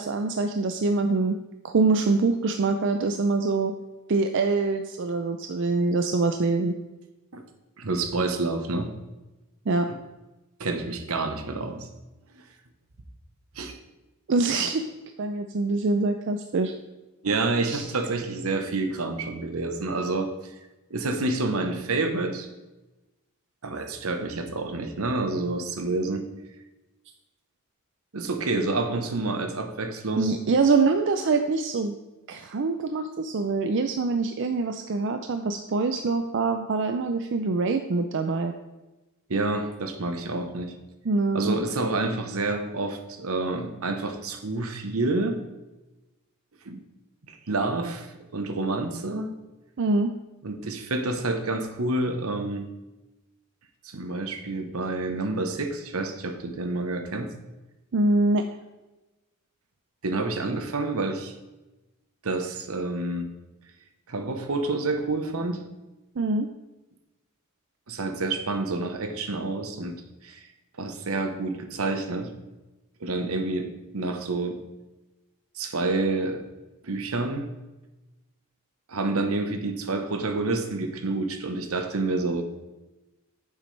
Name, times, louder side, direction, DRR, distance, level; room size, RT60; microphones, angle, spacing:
voice 1, 0.0-1.4 1.6-3.7 4.1-6.7 9.7-9.9 14.3-14.8 15.2-16.7 17.6-17.9 30.2-32.0 32.3-38.5 41.0-41.6 49.8-50.1 57.9-58.4 66.2-66.5, right 3 dB, 60° right, 6 dB, 0.5 m, -24 dB
voice 2, 7.8-8.9 9.9-10.0 10.6-11.9 13.5-13.8 17.2-20.3 20.9-22.5 23.6-26.3 28.1-30.3 39.3-40.7 41.3-45.4 46.6-46.8 47.3-49.3 50.4-52.7 53.8-57.3 60.0-61.3 62.2-63.3 64.1-65.6 67.9-70.5 70.8-72.3 73.0-74.6 75.6-76.5 76.8-77.5 78.9-82.4, right 2 dB, 80° right, 7 dB, 1.0 m, -28 dB
9.3 x 7.2 x 3.3 m, 1.1 s
head